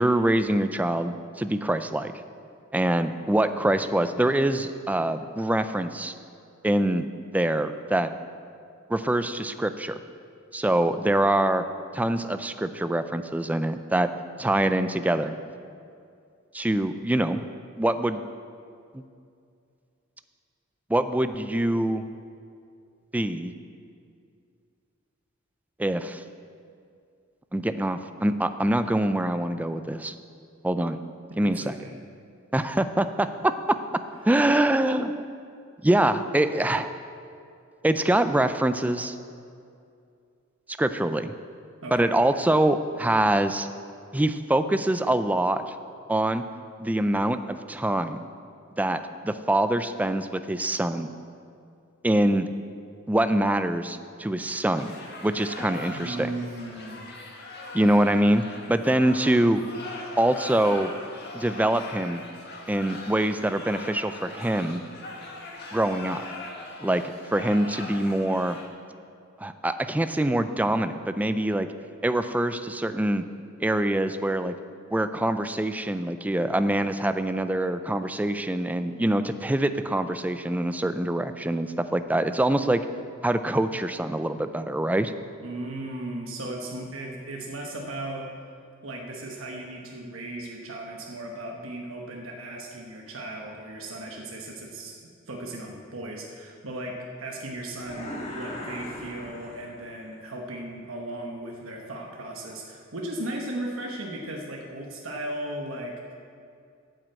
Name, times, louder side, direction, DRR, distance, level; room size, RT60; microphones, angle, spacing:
voice 1, 0.0-2.1 2.7-6.1 6.6-7.1 7.3-8.1 8.9-10.0 10.5-11.6 11.9-14.1 14.4-15.3 16.5-17.4 17.8-18.2 18.9-19.0 20.9-22.0 23.1-23.5 25.8-26.2 27.5-30.1 30.6-31.0 31.4-31.8 32.5-33.8 34.2-35.3 35.8-36.9 37.8-39.2 40.8-41.3 41.9-43.7 44.1-45.6 46.1-46.4 46.8-47.4 47.7-48.2 48.8-51.1 52.0-52.5 53.1-54.9 55.2-56.3 57.7-59.6 60.2-60.9 61.3-62.2 62.7-64.8 65.7-66.3 66.8-67.0 67.3-68.6 69.4-71.7 72.0-73.2 73.6-74.5 74.9-82.8 83.2-85.1, right 1 dB, 10° right, 10 dB, 0.4 m, -24 dB
voice 2, 31.3-32.0 34.2-34.3 41.8-42.2 55.9-57.1 85.4-88.3 88.8-94.9 95.3-106.1, right 1 dB, 75° right, 0 dB, 1.1 m, -36 dB
sound 1, 54.8-68.7, left 2 dB, 55° left, 1.6 m, -41 dB
sound 2, 97.8-100.1, left 1 dB, 30° left, 1.7 m, -39 dB
9.2 x 7.8 x 7.6 m, 2.4 s
head